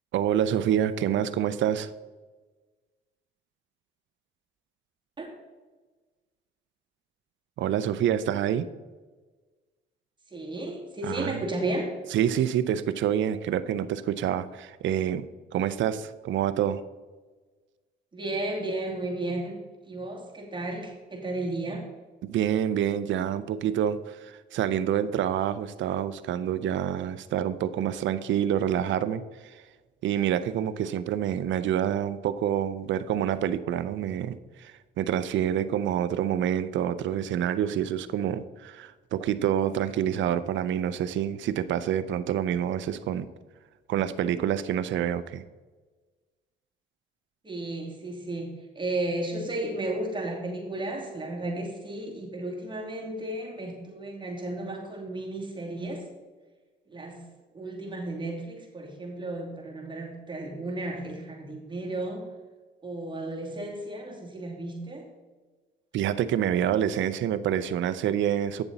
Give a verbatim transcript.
Hola Sofía, ¿qué más? ¿Cómo estás? Hola Sofía, ¿estás ahí? Sí, sí, sí, ¿me Ah, escuchas bien? sí, sí, sí, te escucho bien, creo que no te escuchaba. Eh, ¿cómo estás? ¿Cómo va todo? Bien, bien, muy bien. ¿Y vos, qué tal? ¿Qué tal el día? Bien, bien, ya un poquito saliendo del trabajo, estaba buscando ya estar un poco más tranquilo, relajarme. Y mira que como que siempre me, me ayuda un poco ver como una película, ¿no? Me, me transfiere como a otro momento, a otros escenarios y eso es como un poquito tranquilizador para mí. No sé si, si te pase de pronto lo mismo a veces con, con las películas que uno se ve o qué. Sí, sí, sí. Eh, yo soy, me gustan las películas, la verdad que sí, y pero últimamente me estuve enganchando más con miniseries. Las últimas de Netflix, por ejemplo, para nombrarte alguna, El jardinero o Adolescencia, no sé si las viste. Fíjate que me vi adolescencia y me pareció una serie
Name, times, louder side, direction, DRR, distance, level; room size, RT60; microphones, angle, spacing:
voice 1, 0.1-1.9 7.6-8.7 11.0-11.4 12.1-15.3 15.5-16.8 22.2-29.6 30.0-43.3 43.9-45.4 65.9-68.6, right 10 dB, 70° right, 13 dB, 0.5 m, -27 dB
voice 2, 10.3-11.9 18.1-19.5 19.8-21.8 47.4-56.1 56.9-57.2 57.5-62.2 62.8-65.1, right 2 dB, 25° right, -2 dB, 2.5 m, -33 dB
9.1 x 7.0 x 4.0 m, 1.3 s
cardioid pair, 90°, 20 cm